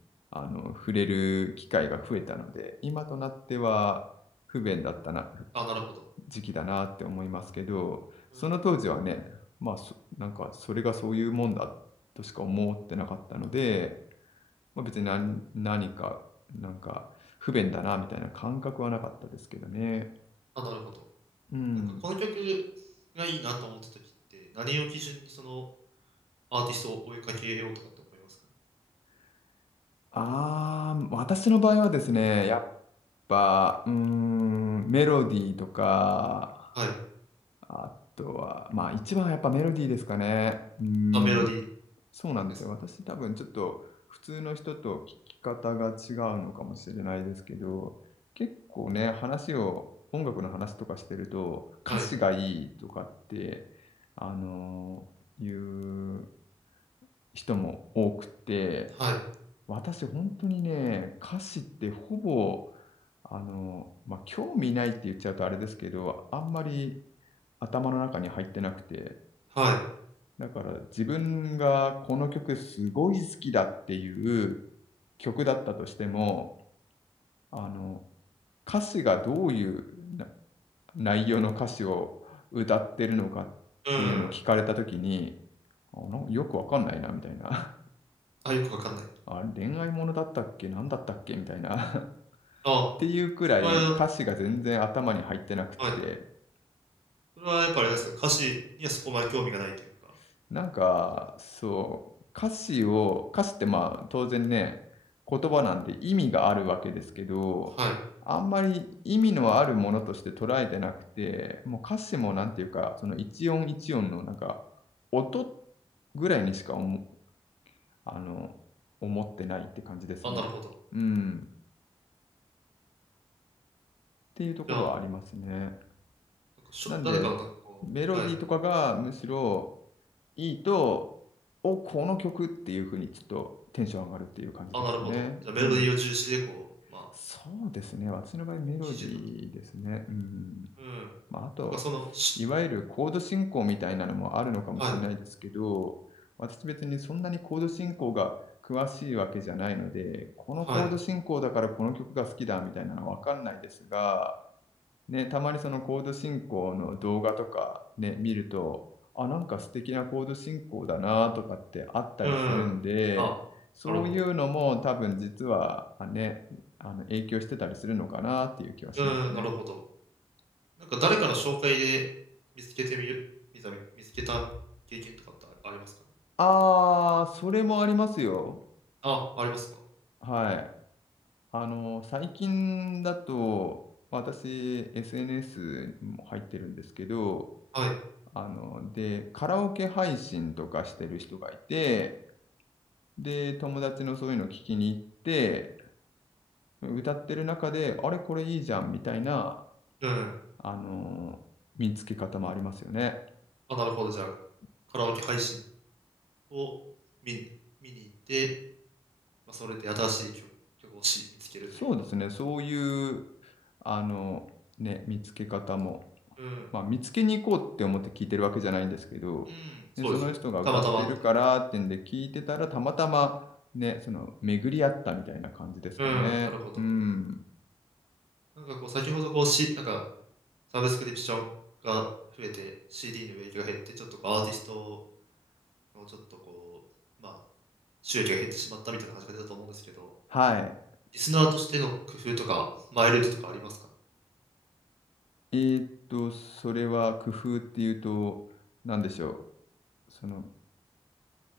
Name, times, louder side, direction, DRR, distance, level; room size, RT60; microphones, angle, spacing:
voice 1, 0.3-4.0 4.5-5.4 6.3-8.0 8.4-11.7 12.2-13.9 14.8-16.2 16.5-17.0 17.4-19.1 19.5-20.1 21.5-22.0 30.1-32.7 33.3-36.7 37.7-37.9 38.2-41.5 42.1-43.8 44.2-45.0 45.4-47.9 48.4-49.8 50.1-53.6 54.2-55.0 55.4-56.2 57.3-58.9 59.7-62.6 63.3-66.9 67.6-69.1 70.4-74.5 75.2-76.5 77.5-78.0 78.7-80.3 80.9-83.5 84.0-85.3 85.9-87.7 89.3-92.1 93.0-95.7 96.0-96.2 100.5-102.0 102.3-104.8 105.3-107.7 108.3-114.5 115.1-115.5 116.1-117.0 118.1-118.5 119.0-120.4 120.9-121.4 124.4-125.7 126.9-127.3 127.8-129.7 130.4-131.1 131.6-133.5 133.7-135.8 137.1-140.7 141.3-141.8 142.4-145.9 146.4-153.6 153.9-154.3 155.1-158.8 159.2-163.3 163.8-166.3 166.8-169.5 176.4-178.6 180.2-180.7 181.5-183.8 184.1-187.5 188.3-192.1 193.2-195.0 195.2-195.7 196.8-199.6 200.6-201.4 201.8-203.2 211.7-213.5 213.8-214.4 214.8-216.0 216.7-219.5 220.0-223.4 223.7-227.4 240.3-240.7 245.5-248.4 248.8-249.4 250.1-250.4, left 5 dB, 85° left, 10 dB, 0.4 m, -30 dB
voice 2, 22.0-22.6 23.2-23.8 24.3-25.6 26.5-27.7 36.8-36.9 41.1-41.6 51.9-52.1 59.0-59.2 69.6-69.8 83.8-84.3 88.4-89.0 92.6-92.8 93.6-93.9 95.8-95.9 97.4-99.7 107.8-108.0 120.2-120.7 124.7-124.9 126.7-127.8 128.1-128.3 134.7-136.7 136.9-137.1 138.8-139.1 140.8-141.1 141.7-142.3 144.8-144.9 150.7-150.8 162.2-162.7 163.1-163.3 163.9-164.1 169.0-169.8 170.9-172.0 172.6-173.1 173.6-174.4 174.9-175.1 175.4-175.8 179.0-179.7 187.7-187.9 200.0-200.3 203.7-204.3 204.9-205.6 206.5-206.7 207.2-207.4 207.8-208.5 209.5-210.3 210.9-211.2 211.5-211.7 216.4-216.7 219.5-220.2 220.7-221.0 226.0-226.3 228.6-230.0 230.7-231.4 231.8-232.0 232.4-235.0 235.9-236.0 236.5-236.8 237.2-237.4 238.0-240.1 241.1-242.6 242.9-243.8, right 2 dB, 85° right, 3 dB, 0.8 m, -30 dB
4.6 x 4.1 x 2.7 m, 0.65 s
wide cardioid pair, 65°, 10 cm